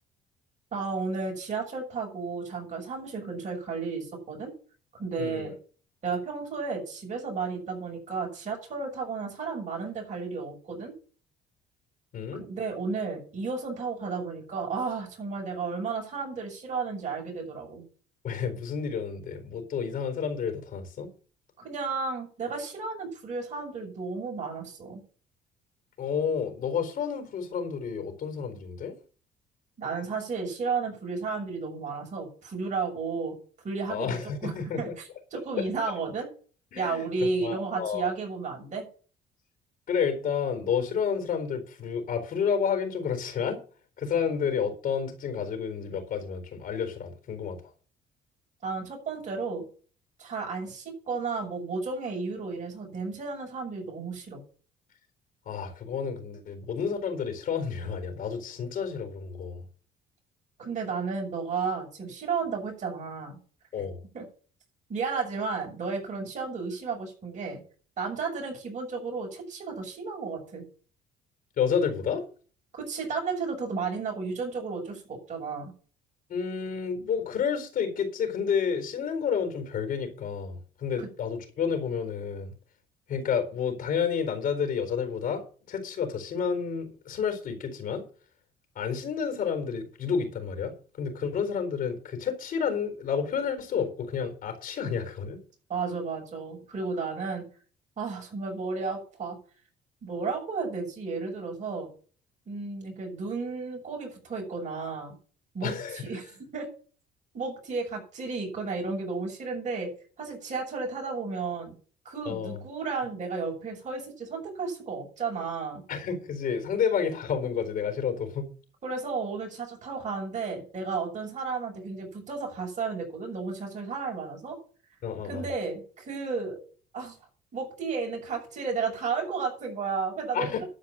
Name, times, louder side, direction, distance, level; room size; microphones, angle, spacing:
voice 1, 0.7-4.5 5.0-5.5 6.0-10.9 12.3-17.9 21.6-25.0 29.8-33.4 33.6-34.9 35.3-36.3 36.7-38.9 48.6-49.7 50.2-54.4 60.6-63.4 64.1-64.2 64.9-67.6 68.0-70.6 72.7-75.7 81.0-81.1 95.7-97.4 98.0-99.4 100.0-101.9 102.5-105.2 105.5-106.2 106.5-106.7 107.3-111.7 112.0-115.8 118.8-124.6 125.2-126.6 126.9-127.2 127.5-130.5, right 4 dB, 45° right, 6.7 m, -33 dB
voice 2, 12.1-12.4 18.2-21.1 26.0-28.9 33.9-34.9 36.7-37.1 37.4-38.1 39.9-43.6 44.0-47.6 55.5-59.6 63.7-64.0 71.6-72.2 76.3-82.5 83.1-85.4 85.7-88.0 88.8-95.4 105.6-106.0 112.2-112.6 115.9-118.5 125.0-125.4 130.3-130.7, left 6 dB, 55° left, 4.2 m, -30 dB
12.5 x 4.9 x 8.8 m
cardioid pair, 110°, 17 cm